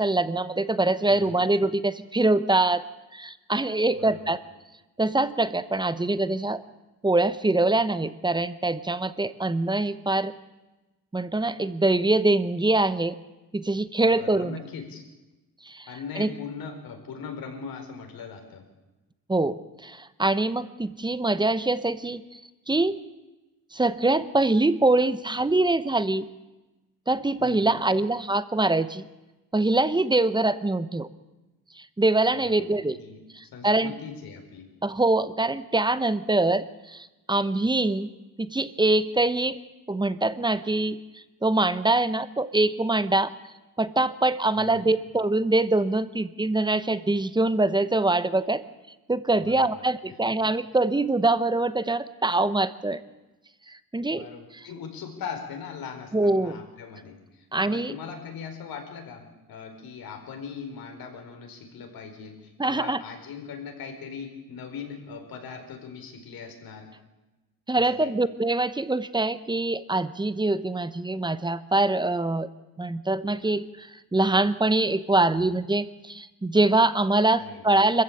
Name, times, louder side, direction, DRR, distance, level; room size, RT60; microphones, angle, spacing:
voice 1, 0.0-2.8 3.1-4.4 5.0-6.6 7.0-10.3 11.1-13.2 13.5-14.6 15.6-15.9 16.2-16.3 19.3-22.4 22.7-23.0 23.7-26.3 27.1-29.1 29.5-31.1 31.8-33.0 33.3-33.9 34.8-38.1 38.4-39.6 39.9-41.0 41.4-43.3 43.8-48.6 49.1-53.0 53.7-54.3 54.5-54.7 56.1-56.6 57.5-58.0 62.6-63.0 67.7-72.5 72.8-78.0, right 2 dB, 15° right, 14 dB, 0.9 m, -24 dB
voice 2, 1.1-1.4 3.9-4.3 14.0-15.0 15.9-18.6 27.4-27.8 32.3-32.5 32.9-34.7 44.5-44.9 49.3-49.8 54.1-66.9 67.7-68.2 77.4-77.7, left 6 dB, 80° left, 4 dB, 4.6 m, -40 dB
24.5 x 14.5 x 8.7 m, 1.1 s
cardioid pair, 130°, 35 cm